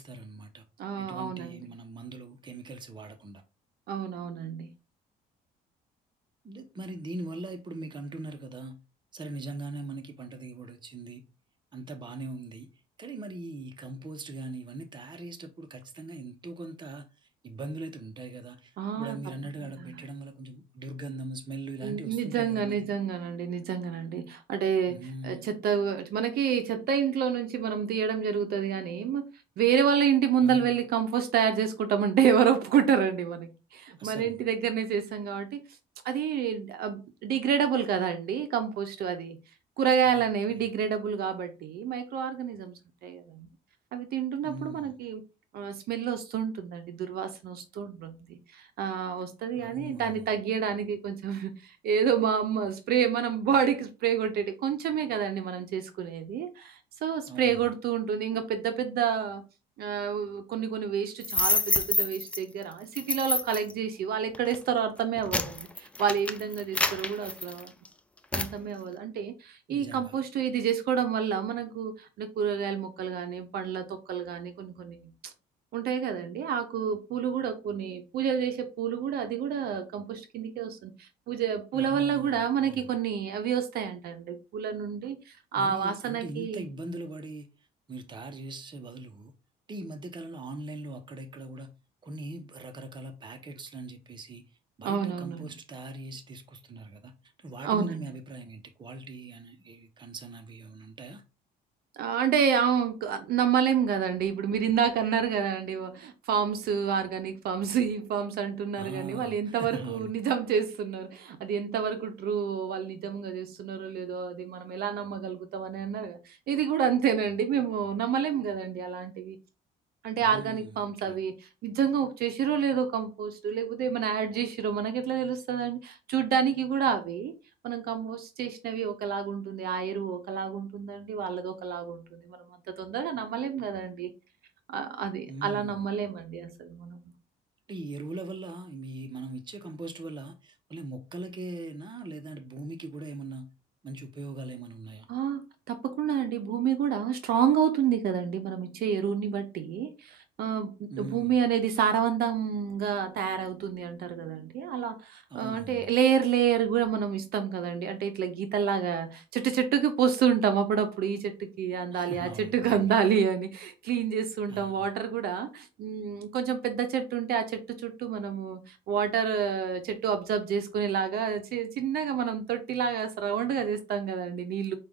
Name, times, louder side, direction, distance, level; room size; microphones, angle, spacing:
voice 1, 0.0-0.6 1.0-3.4 6.4-8.8 9.1-11.3 11.7-12.7 13.0-22.9 24.9-25.5 30.4-30.8 34.0-34.4 40.0-40.2 40.5-40.7 44.4-44.9 49.5-50.3 57.3-57.6 69.7-70.2 81.7-82.9 85.6-87.5 87.9-89.3 89.7-91.7 92.0-94.4 94.8-101.2 108.8-110.1 120.2-121.2 135.2-135.8 137.7-143.5 143.8-145.1 150.9-151.3 155.3-155.9 161.9-162.9 164.5-164.9, right 2 dB, 25° right, 0.8 m, -41 dB
voice 2, 0.8-1.7 3.9-4.7 18.8-19.2 19.6-20.0 21.8-25.0 25.2-29.2 29.6-35.6 36.0-39.4 39.8-43.5 43.9-45.2 45.5-59.4 59.8-67.7 68.3-75.3 75.7-86.6 94.8-95.5 97.6-98.1 101.9-119.4 120.0-121.3 121.6-127.3 127.6-132.4 132.8-134.1 134.7-137.0 145.1-145.4 145.7-174.7, right 8 dB, 65° right, 0.6 m, -29 dB
sound 1, 61.2-62.4 62.9-63.7 64.3-64.6 65.0-67.9 68.3-68.5, left 2 dB, 5° left, 0.4 m, -27 dB
4.8 x 2.3 x 3.5 m
cardioid pair, 110°, 17 cm